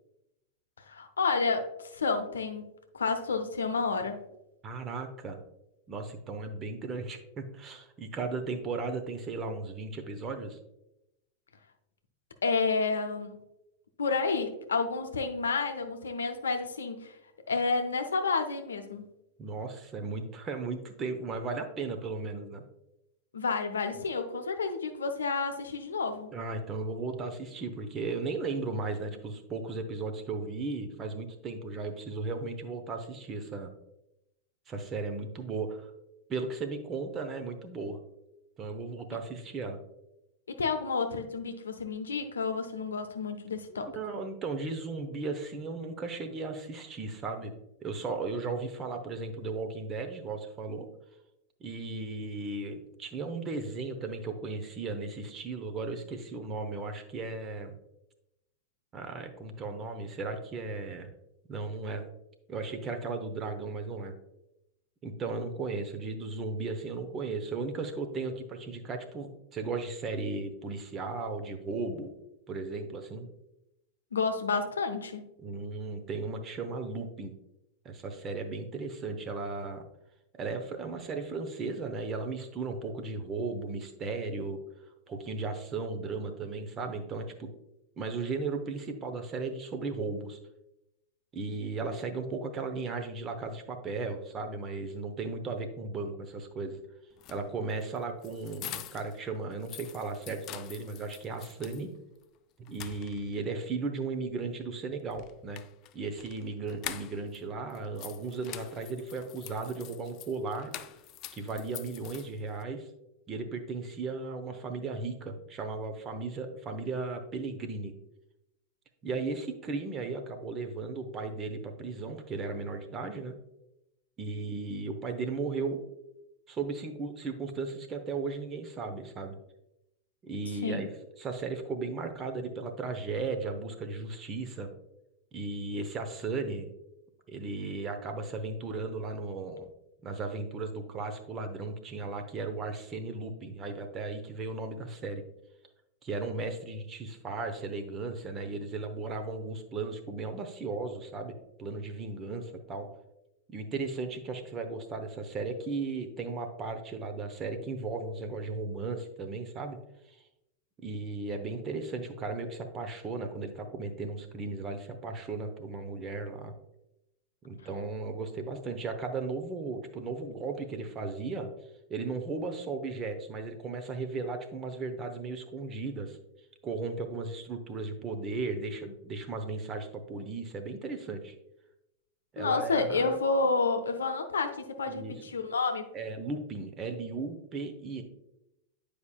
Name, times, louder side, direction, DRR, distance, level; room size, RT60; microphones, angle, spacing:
voice 1, 0.9-2.7 2.9-4.2 12.4-13.4 14.0-17.2 17.5-19.0 23.3-26.3 40.5-43.9 74.1-75.2 130.6-130.8 182.4-185.9, left 4 dB, 70° left, 7 dB, 0.7 m, -30 dB
voice 2, 4.6-5.4 5.9-10.6 19.4-22.6 26.3-33.7 34.7-35.9 36.3-38.0 38.6-39.8 43.7-47.5 47.8-50.9 51.6-57.7 58.9-61.1 61.5-62.0 62.5-64.1 65.0-72.1 72.5-73.3 75.4-77.3 77.8-79.8 80.3-84.6 85.1-87.5 88.0-90.4 91.3-96.8 97.3-101.9 102.6-105.6 105.9-110.7 111.3-112.9 113.3-117.9 119.0-123.3 124.2-125.8 126.5-129.4 130.2-130.9 131.2-134.7 135.3-136.7 137.3-139.7 140.0-145.2 146.0-152.9 153.5-159.8 160.1-160.2 160.8-166.5 167.4-171.5 171.9-176.2 176.6-181.3 182.3-183.2 184.9-185.1 185.9-188.0, right 3 dB, 25° right, 6 dB, 0.8 m, -36 dB
sound 1, 97.1-99.2 99.5-101.8 102.2-102.3 102.7-103.5 105.1-107.4 107.7-112.6, left 12 dB, 35° left, 0.4 m, -45 dB
9.5 x 5.0 x 2.3 m, 0.88 s
figure-of-eight pair, 90°, 0 cm